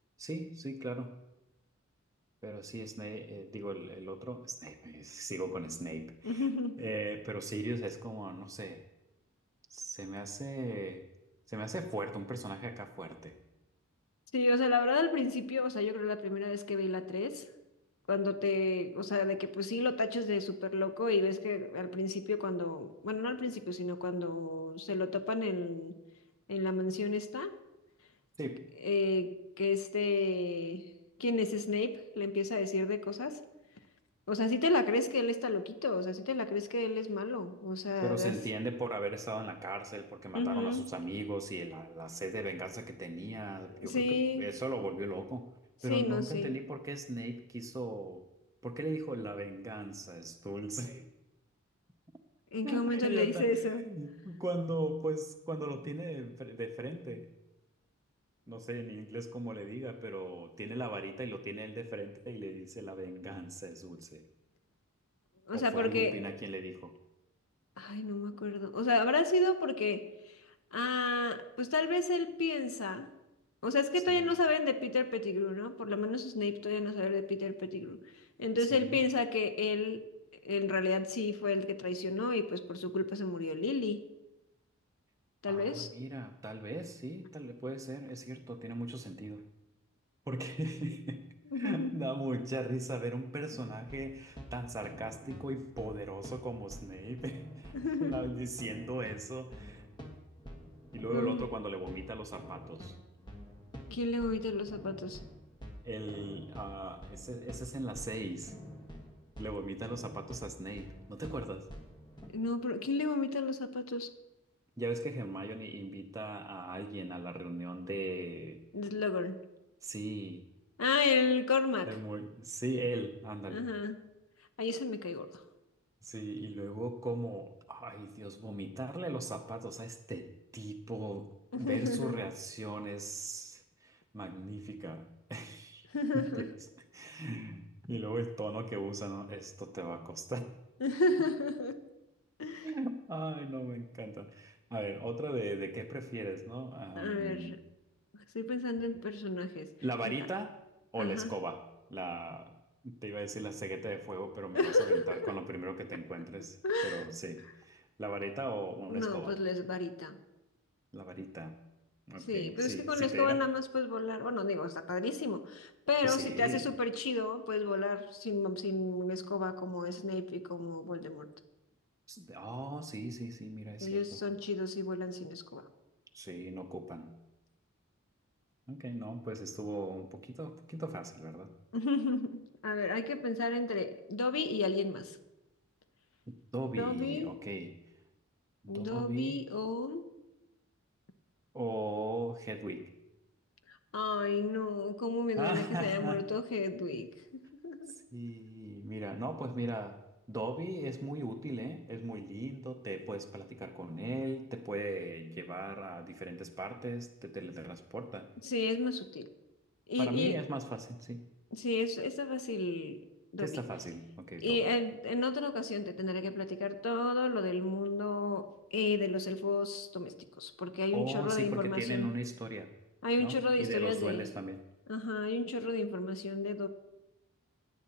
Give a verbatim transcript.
Sí, sí, claro. Pero sí, Snape, eh, digo, el, el otro, Snape, eh, sigo con Snape. Eh, pero Sirius es como, no sé, se me hace, se me hace fuerte, un personaje acá fuerte. Sí, o sea, la verdad al principio, o sea, yo creo la primera vez que vi la tres cuando te, o sea, de que pues sí lo tachas de súper loco y ves que al principio cuando, bueno, no al principio, sino cuando se lo tapan en, en la mansión esta, Sí, eh, que este, ¿quién es Snape? Le empieza a decir de cosas. O sea, sí te la crees que él está loquito, o sea, sí te la crees que él es malo, o sea, pero se das... entiende por haber estado en la cárcel, porque mataron a sus Ujú. amigos y la, la sed de venganza que tenía. Yo creo que Sí, eso lo volvió loco. Pero sí, no, nunca entendí sí. por qué Snape quiso, por qué le dijo la venganza es dulce. ¿En qué momento le Ella ta- dice eso? Cuando, pues, cuando lo tiene de fre- de frente, no sé en inglés cómo le diga, pero tiene la varita y lo tiene él de frente y le dice la venganza es dulce. O O sea, fue a Lupin a quien porque, le dijo. ay, no me acuerdo. O sea, habrá sido porque, ah, pues tal vez él piensa, o sea, es que todavía no Sí, saben de Peter Pettigrew, ¿no? Por lo menos Snape todavía no sabe de Peter Pettigrew. Entonces él sí. piensa que él en realidad sí fue el que traicionó y pues por su culpa se murió Lily, tal Ah, vez. mira, tal vez, sí, tal vez puede ser, es cierto, tiene mucho sentido. Porque da mucha risa ver un personaje tan sarcástico y poderoso como Snape la- diciendo eso. Y luego el otro cuando le vomita los zapatos. ¿Quién le vomita los zapatos? El, ah, ese, ese es en las seis. Le vomita los zapatos a Snape. ¿No te acuerdas? No, pero ¿quién le vomita los zapatos? Ya ves que Hermione invita a alguien a la reunión de... Slughorn. Sí, Ah, el Cormac. Hermione. Sí, él, ándale. Ajá. Ahí se me cae gordo. Sí, y luego como, ay Dios, vomitarle los zapatos a este tipo, ver su reacción es magnífica. Pues, y luego el tono que usa, ¿no? Esto te va a costar. Ay, no, me encanta. A ver, otra de, de qué prefieres, ¿no? A Am, ver, estoy pensando en personajes. ¿la Ah, varita o la ajá. escoba? La, te iba a decir la cegueta de fuego, pero me vas a aventar con lo primero que te encuentres. Pero sí, ¿la varita o una No, pues la escoba? esvarita. La varita. Ok, Sí, pero es que sí, con la sí te escoba nada más dirá. puedes volar. Bueno, digo, está padrísimo. Pero si te hace súper Sí, chido, puedes volar sin, sin escoba como Snape y como Voldemort. oh, sí, sí, sí, mira, es Ellos cierto. son chidos y vuelan sin escoba. Sí, no ocupan. Ok, no, pues estuvo un poquito, un poquito fácil, ¿verdad? A ver, hay que pensar entre Dobby y alguien más. Dobby, ok. Dobby, Dobby Dobby. o... O Hedwig. Ay, no, cómo me duele que se haya muerto Hedwig. Sí, mira, no, pues mira, Dobby es muy útil, ¿eh? Es muy lindo, te puedes platicar con él, te puede llevar a diferentes partes, te teletransporta. Sí, es más sutil. Para mí es más Y, fácil, sí. y sí, es, está fácil, ¿Qué está Dobby. fácil? Ok, Y Dobby. en, en otra ocasión te tendré que platicar todo lo del mundo eh, de los elfos domésticos, porque hay un Oh, chorro de sí, porque tienen una información. historia, Hay un chorro ¿no? de Y de historias los duendes de... también. Ajá, hay un chorro de información de Dobby.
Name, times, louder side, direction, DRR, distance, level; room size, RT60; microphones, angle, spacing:
voice 1, 0.2-1.2 2.4-6.5 6.8-8.8 9.7-11.0 11.5-13.4 28.4-28.7 38.0-45.5 45.8-48.2 48.6-51.1 52.6-57.3 58.5-64.3 65.5-66.9 74.1-74.3 78.7-79.0 85.5-89.5 90.3-91.3 91.5-99.8 100.9-102.9 105.8-108.5 109.4-111.7 114.8-118.6 119.8-120.4 121.8-123.7 126.0-131.3 131.6-135.9 136.1-136.5 136.9-140.5 141.2-141.3 142.6-147.6 149.8-150.6 150.9-152.6 152.8-156.6 156.8-159.4 160.9-161.6 162.1-163.4 166.0-166.7 172.1-174.2 176.1-177.1 178.7-181.5 186.3-187.8 188.6-189.4 191.5-192.9 195.4-196.3 196.9-197.0 198.1-200.0 200.3-208.3 210.0-211.2 213.4-214.7 220.9-222.7 223.2-224.6, right 1 dB, 15° right, 6 dB, 0.6 m, -39 dB
voice 2, 6.2-6.8 14.3-17.4 18.1-25.9 26.5-27.5 28.8-30.8 31.2-33.4 34.3-38.3 40.3-40.9 43.8-44.5 45.9-46.5 52.5-53.8 65.5-66.1 67.8-70.1 70.7-73.1 73.6-78.0 78.4-80.0 80.4-84.0 85.4-85.9 91.5-92.0 97.7-98.3 101.1-101.5 103.9-105.2 112.3-114.1 118.7-119.4 120.8-121.9 123.5-124.0 124.6-125.3 131.5-132.2 135.9-136.5 140.8-141.8 142.4-142.7 147.0-147.6 148.3-149.7 150.0-150.1 151.0-151.3 154.5-155.3 156.6-157.0 158.9-160.2 162.3-171.3 173.8-175.6 181.7-185.1 186.8-187.3 188.7-190.0 193.9-197.1 197.6-197.9 208.4-209.3 209.9-210.4 211.5-213.0 213.3-213.5 214.4-218.5 218.7-222.1 223.0-224.3 224.9-226.7, left 3 dB, 85° left, 10 dB, 0.8 m, -32 dB
sound 1, 93.5-112.3, equal, 20° left, 1.4 m, -49 dB
16.5 x 10.0 x 2.9 m, 0.94 s
head